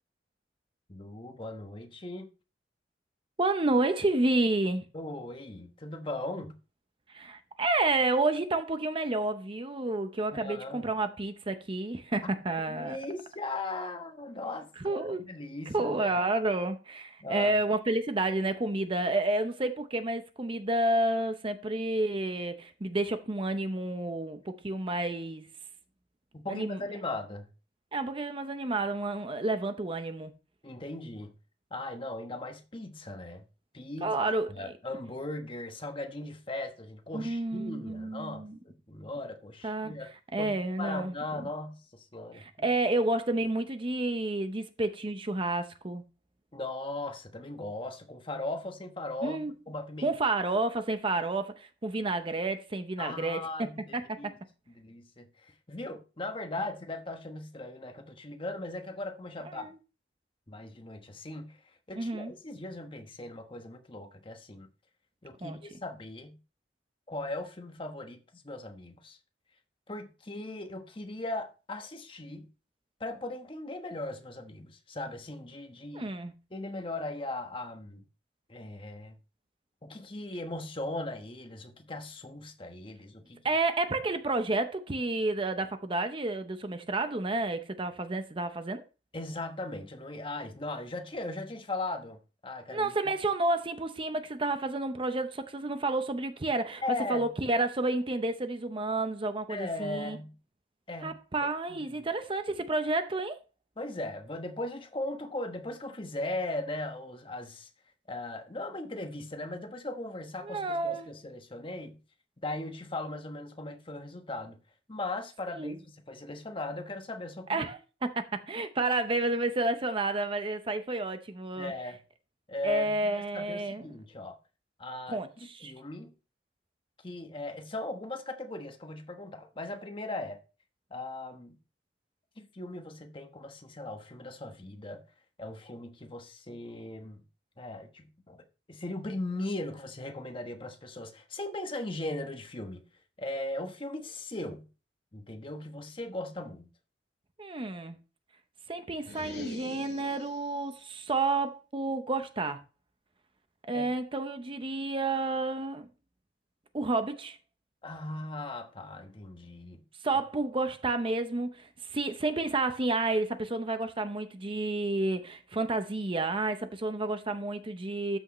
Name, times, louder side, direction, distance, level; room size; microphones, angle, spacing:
voice 1, 0.9-2.3 4.9-6.5 10.3-10.9 12.7-16.2 17.2-17.6 26.3-27.5 30.6-31.3 31.7-33.4 33.7-34.1 34.5-40.1 40.4-42.7 46.5-49.4 49.7-50.1 53.0-54.3 54.7-59.7 60.5-61.6 61.9-64.7 65.2-66.4 67.1-69.2 69.9-72.5 73.0-76.1 76.5-78.0 78.5-79.2 79.8-83.4 89.1-92.9 96.8-97.3 99.5-100.4 100.9-101.9 103.8-107.7 108.1-112.0 112.4-114.6 114.9-117.7 121.6-122.0 122.5-124.4 124.8-126.1 127.0-130.4 130.9-131.6 132.4-135.0 135.4-137.2 137.6-142.8 143.2-144.7 145.1-146.7 153.7-153.9 157.8-159.8, left 2 dB, 30° left, 1.2 m, -38 dB
voice 2, 3.4-4.9 7.1-13.0 14.8-15.2 15.7-25.5 26.5-26.8 27.9-30.3 34.0-34.5 37.1-38.6 39.6-39.9 40.3-41.5 42.3-46.0 49.2-49.5 50.0-53.5 53.9-54.3 59.5-59.7 62.0-62.3 65.4-65.6 75.9-76.3 83.4-88.8 92.7-96.8 97.1-100.2 101.0-103.4 110.4-111.1 115.6-115.8 117.5-121.7 122.6-123.8 125.1-125.7 147.4-147.9 148.7-152.6 153.6-155.9 156.7-157.4 160.0-168.2, right 2 dB, 30° right, 0.7 m, -30 dB
sound 1, 149.0-150.6, left 2 dB, 60° left, 1.1 m, -44 dB
13.5 x 6.2 x 3.1 m
head